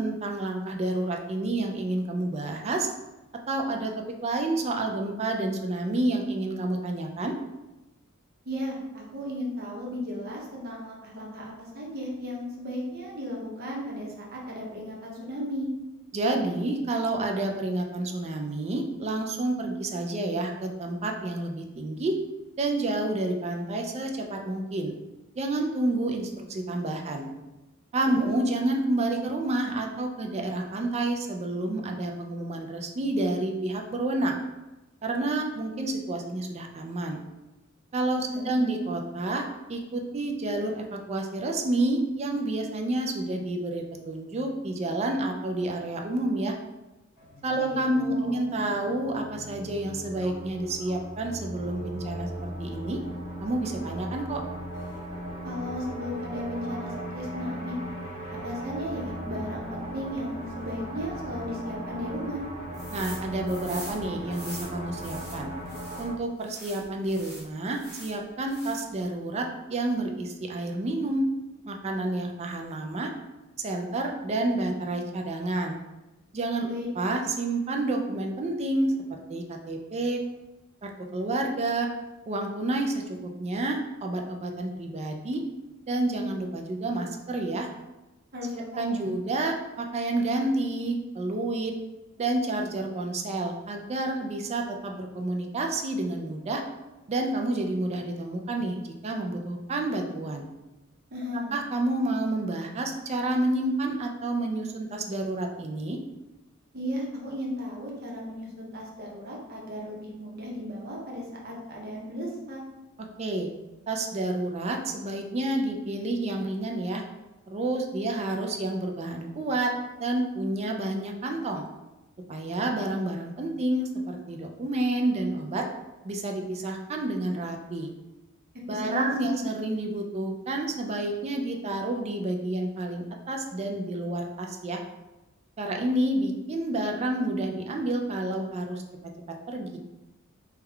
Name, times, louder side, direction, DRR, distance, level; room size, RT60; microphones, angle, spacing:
voice 1, 0.0-2.9 3.5-3.9 4.2-7.3 16.1-22.2 22.6-24.9 25.4-27.3 27.9-34.4 35.0-37.2 37.9-46.6 47.4-53.0 53.4-54.4 62.9-65.5 66.0-71.3 71.7-73.1 73.6-75.8 76.3-76.7 77.0-78.9 79.3-80.2 80.8-81.9 82.3-85.4 85.9-87.7 88.8-91.7 92.2-96.6 97.1-100.5 101.5-106.0 113.2-113.5 113.9-117.0 117.5-119.7 120.0-121.6 122.3-125.6 126.0-127.9 128.7-134.8 135.6-138.8 139.5-139.8, right 2 dB, 30° right, 2 dB, 0.3 m, -29 dB
voice 2, 8.5-15.7 28.0-28.3 38.2-38.9 47.6-48.4 55.4-57.8 58.4-62.4 76.6-76.9 88.3-89.1 101.1-101.6 106.7-112.6 128.7-129.4, left 1 dB, 50° right, -2 dB, 0.8 m, -35 dB
sound 1, 47.2-66.1, right 1 dB, 30° left, 1.5 m, -38 dB
sound 2, 62.7-63.2 63.5-66.0 66.4-68.2 68.5-69.0, equal, ahead, 1.2 m, -44 dB
3.5 x 2.2 x 3.3 m, 1.1 s
head